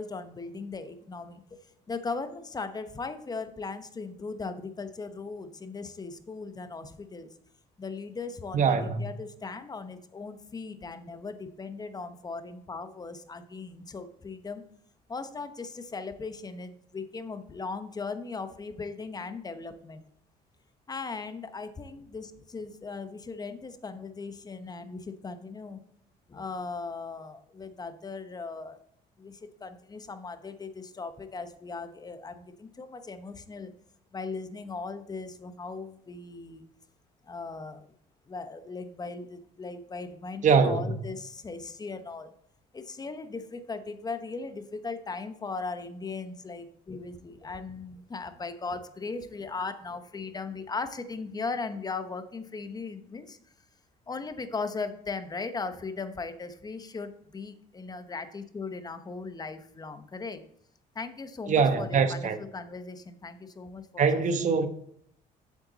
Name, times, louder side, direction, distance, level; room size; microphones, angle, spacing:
voice 1, 0.0-1.6 1.9-7.3 7.8-14.6 15.1-20.0 20.9-25.8 26.3-28.8 29.2-33.7 34.1-36.6 37.2-37.8 38.3-42.3 42.7-53.4 54.1-60.4 60.9-64.1, left 4 dB, 25° left, 0.9 m, -38 dB
voice 2, 8.5-9.0 40.4-40.8 61.5-62.4 64.0-64.7, right 5 dB, 45° right, 1.1 m, -23 dB
8.1 x 7.3 x 4.0 m
cardioid pair, 110°, 17 cm